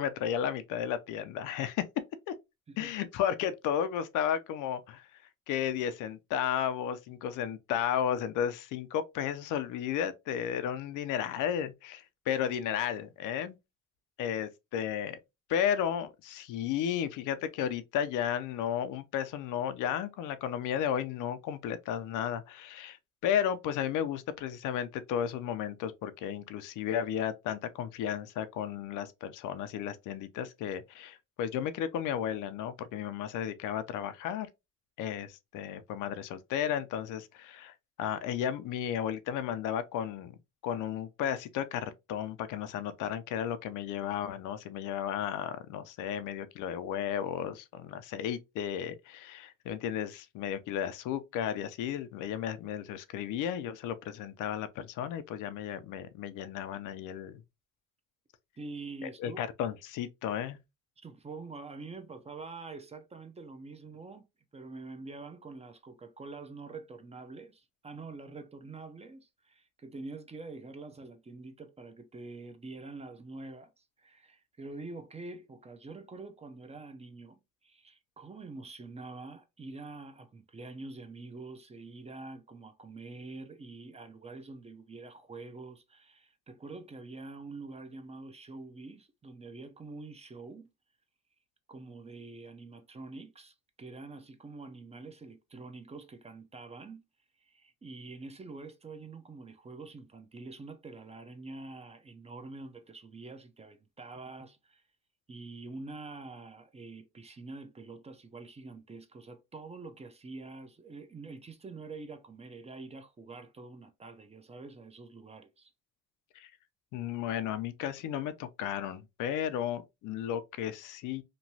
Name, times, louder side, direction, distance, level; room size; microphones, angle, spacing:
voice 1, 0.0-1.8 2.3-2.4 2.8-5.2 5.5-13.6 14.2-15.2 15.5-23.0 23.2-34.5 35.0-57.4 59.0-60.6 116.3-116.5 116.9-121.2, left 9 dB, 85° left, 0.5 m, -33 dB
voice 2, 58.6-59.4 61.0-64.3 64.5-90.7 91.7-97.0 97.4-104.8 105.3-115.7, right 3 dB, 20° right, 0.4 m, -46 dB
3.0 x 2.2 x 2.6 m
cardioid pair, 90°, 30 cm